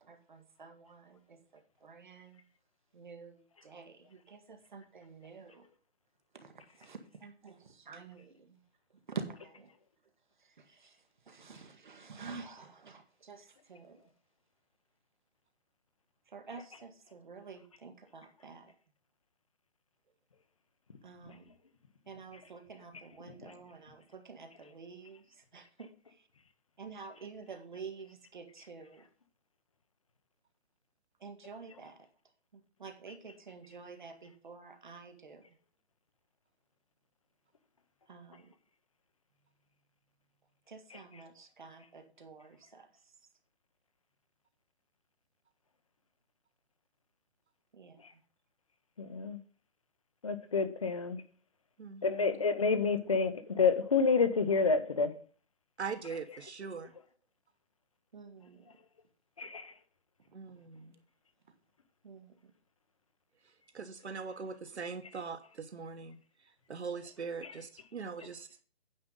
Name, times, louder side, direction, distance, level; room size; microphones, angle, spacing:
voice 1, 0.0-2.4 2.9-5.7 6.3-8.6 9.1-9.7 10.4-11.0 11.3-14.0 16.3-18.7 21.0-21.5 22.1-26.2 26.8-29.0 31.2-32.0 32.5-35.4 38.1-38.5 40.7-42.9 47.7-48.0 58.1-58.7 62.0-62.3, right 5 dB, 45° right, 1.8 m, -49 dB
voice 2, 49.0-49.4 50.2-51.2 52.0-55.1 59.4-59.6, left 4 dB, 30° left, 1.0 m, -28 dB
voice 3, 51.8-52.3 55.8-56.9 60.3-61.0 63.7-66.2 66.7-68.5, right 5 dB, 85° right, 1.4 m, -41 dB
9.6 x 7.6 x 3.9 m
hypercardioid pair, 175°, 32 cm